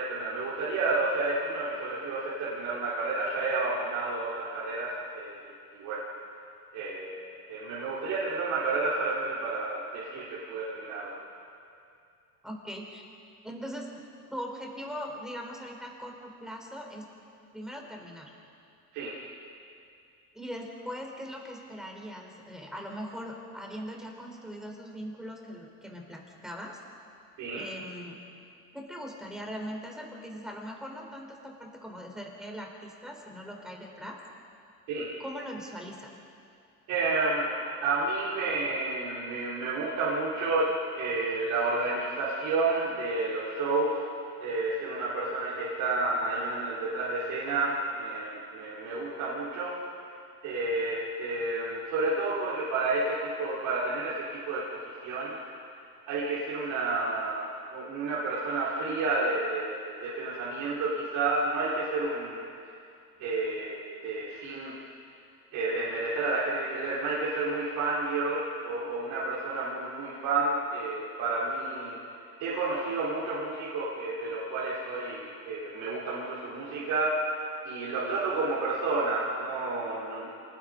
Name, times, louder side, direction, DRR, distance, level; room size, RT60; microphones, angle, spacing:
voice 1, 0.0-5.4 5.7-6.0 6.7-11.2 18.9-19.1 27.4-27.7 34.9-35.0 36.9-37.5 37.8-40.7 41.0-44.1 44.4-49.8 50.4-55.4 56.1-62.5 63.2-64.7 65.5-72.0 72.4-77.1 77.6-80.3, right 3 dB, 70° right, -8 dB, 4.6 m, -30 dB
voice 2, 12.4-13.0 13.4-14.0 14.3-17.1 17.5-18.3 20.3-26.8 27.5-28.2 28.7-34.2 35.2-36.1, equal, ahead, 1 dB, 4.3 m, -40 dB
27.5 x 20.0 x 5.4 m, 2.4 s
cardioid pair, 115°, 35 cm